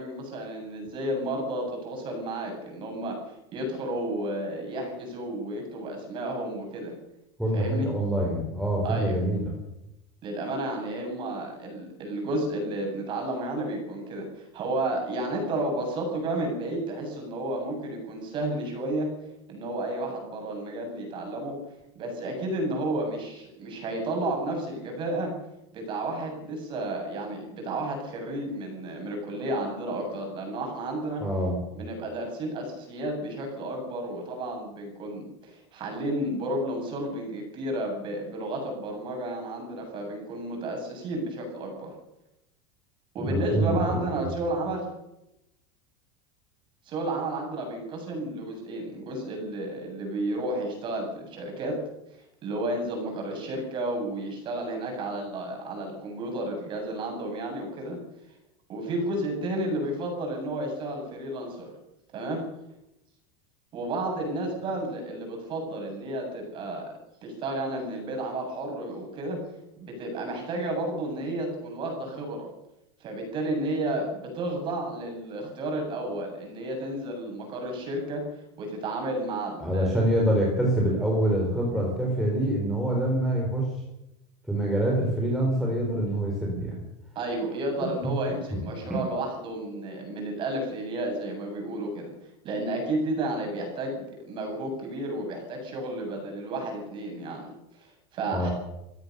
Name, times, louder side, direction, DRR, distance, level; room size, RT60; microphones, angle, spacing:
voice 1, 0.0-3.2 3.5-6.9 7.5-7.9 8.8-9.2 10.2-19.1 19.5-21.6 21.9-25.3 25.7-31.2 31.7-41.9 43.1-44.9 46.9-51.8 52.4-58.0 58.7-61.7 62.1-62.4 63.7-66.8 67.2-69.4 69.8-72.5 73.0-78.2 78.6-80.0 87.1-92.1 92.4-97.5 97.8-98.5, right 1 dB, 30° right, 2 dB, 7.8 m, -32 dB
voice 2, 7.4-9.5 31.2-31.6 43.2-44.3 79.6-83.7 84.5-86.7 88.5-88.6 98.3-98.5, right 1 dB, ahead, -2 dB, 4.3 m, -25 dB
27.0 x 16.5 x 6.8 m, 0.90 s
supercardioid pair, 165°, 16 cm